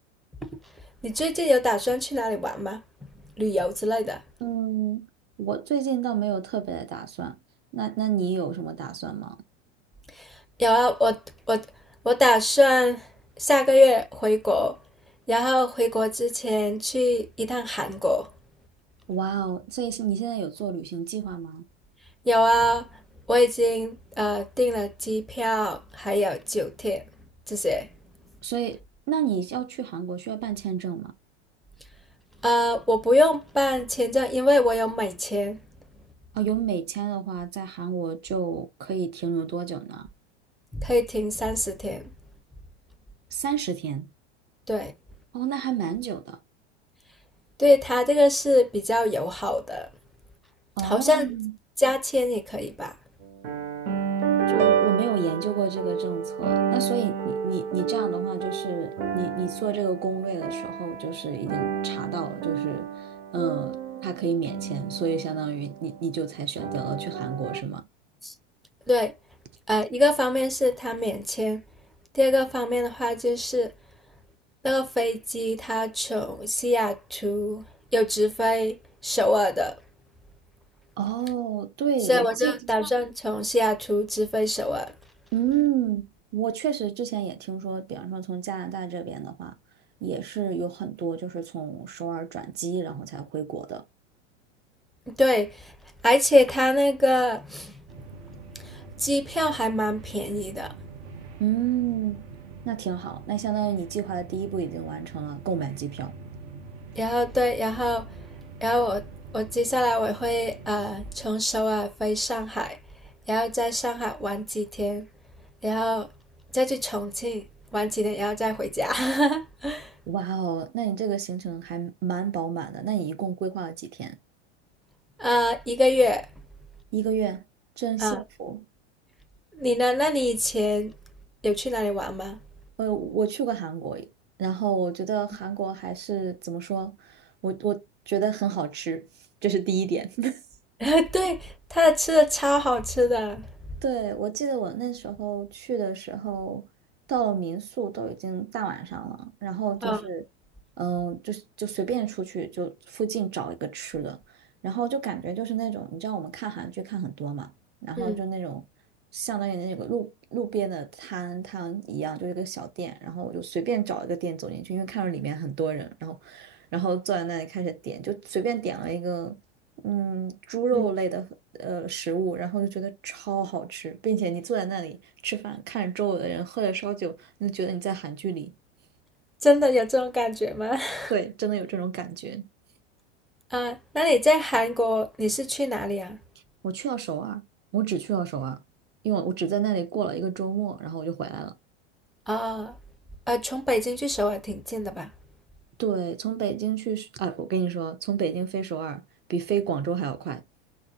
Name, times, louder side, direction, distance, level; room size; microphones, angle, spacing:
voice 1, 1.0-2.8 3.4-4.2 10.1-11.2 11.5-11.7 12.0-13.1 13.4-14.8 15.3-18.3 22.2-22.9 23.3-27.1 27.5-27.9 32.4-35.6 40.7-42.0 44.7-44.9 47.6-49.9 50.8-51.3 51.8-52.9 68.2-68.3 68.9-69.1 69.7-71.6 72.1-73.7 74.6-78.8 79.0-79.8 82.1-84.9 95.1-95.7 96.0-97.7 98.6-100.7 107.0-108.1 108.6-109.0 109.3-112.8 113.3-115.1 115.6-116.1 116.5-117.4 117.7-119.9 125.2-126.3 128.0-128.2 129.5-130.9 131.4-132.4 140.8-143.5 149.8-150.0 158.0-158.2 170.7-170.9 179.4-181.1 183.5-186.2 192.3-192.8 193.3-195.1, left 1 dB, ahead, 0.6 m, -24 dB
voice 2, 4.4-5.1 5.4-7.4 7.7-9.4 19.1-21.7 28.4-28.8 29.1-31.1 36.3-40.1 43.3-44.1 45.3-46.4 50.8-51.5 54.5-67.9 81.0-82.6 85.3-89.5 90.0-93.8 101.4-102.2 102.6-106.1 120.1-124.2 126.9-127.4 127.8-128.6 132.8-134.1 134.4-139.1 139.4-140.4 143.8-146.7 147.1-150.2 150.8-154.2 154.6-157.5 157.8-158.6 159.1-169.4 169.8-171.3 171.5-178.5 181.1-182.5 186.6-187.4 187.7-188.6 189.0-191.5 195.8-199.0 199.3-200.4, right 8 dB, 30° right, 0.8 m, -29 dB
sound 1, 53.2-66.1 66.6-67.6, right 8 dB, 85° right, 0.8 m, -29 dB
sound 2, 97.9-111.3, right 4 dB, 60° right, 1.3 m, -44 dB
5.9 x 2.2 x 2.8 m
hypercardioid pair, 105°, 34 cm